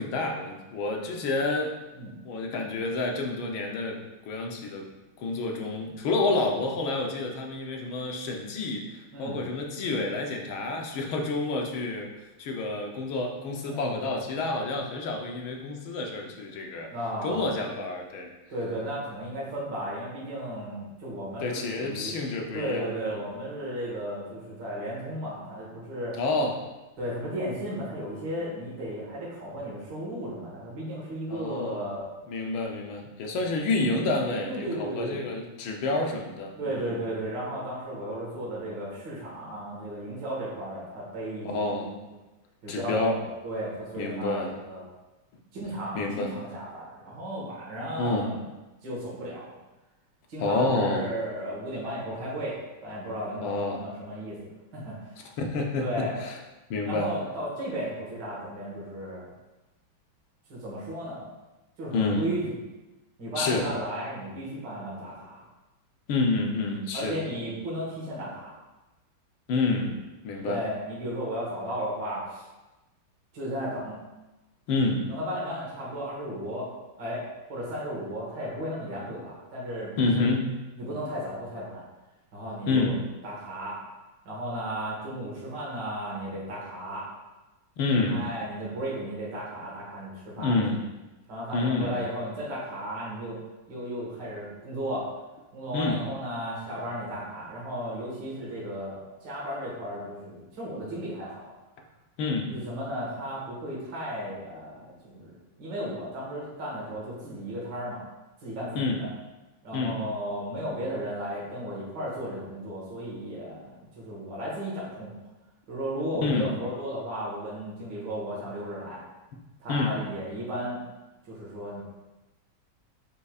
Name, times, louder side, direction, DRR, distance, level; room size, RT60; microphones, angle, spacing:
voice 1, 0.0-1.8 2.2-4.9 5.2-12.1 12.4-16.9 17.2-18.3 21.4-23.2 26.2-26.6 31.3-31.9 32.3-37.0 41.4-42.2 42.7-43.2 43.9-44.6 45.9-46.4 48.0-48.4 50.4-51.1 53.4-53.9 55.4-56.4 56.7-57.1 61.9-62.3 63.4-63.7 66.1-67.2 69.5-70.6 74.7-75.1 80.0-80.5 82.7-83.0 87.8-88.2 90.4-90.8 91.5-92.0 95.7-96.0 102.2-102.5 108.7-109.0 109.7-110.0 116.2-116.6 119.7-120.0, left 3 dB, 75° left, 2 dB, 1.7 m, -29 dB
voice 2, 13.7-14.0 16.9-17.5 18.5-22.2 22.5-26.2 27.0-32.2 34.4-35.2 36.6-41.7 42.6-43.0 43.4-44.8 45.5-48.4 48.8-49.5 50.3-55.0 55.8-56.1 56.8-59.3 60.5-61.2 61.8-62.6 63.2-65.4 66.9-68.5 70.4-72.4 73.3-74.0 75.1-76.7 77.0-77.2 77.5-79.9 80.8-81.8 82.3-82.9 83.2-83.8 84.3-87.0 88.1-90.6 91.3-93.4 93.7-95.1 95.5-101.5 102.5-108.0 108.4-109.1 109.6-115.1 115.7-119.0 119.6-120.8 121.3-121.8, equal, 55° right, -6 dB, 2.2 m, -34 dB
8.1 x 5.4 x 2.4 m, 1.1 s
omnidirectional pair, 2.3 m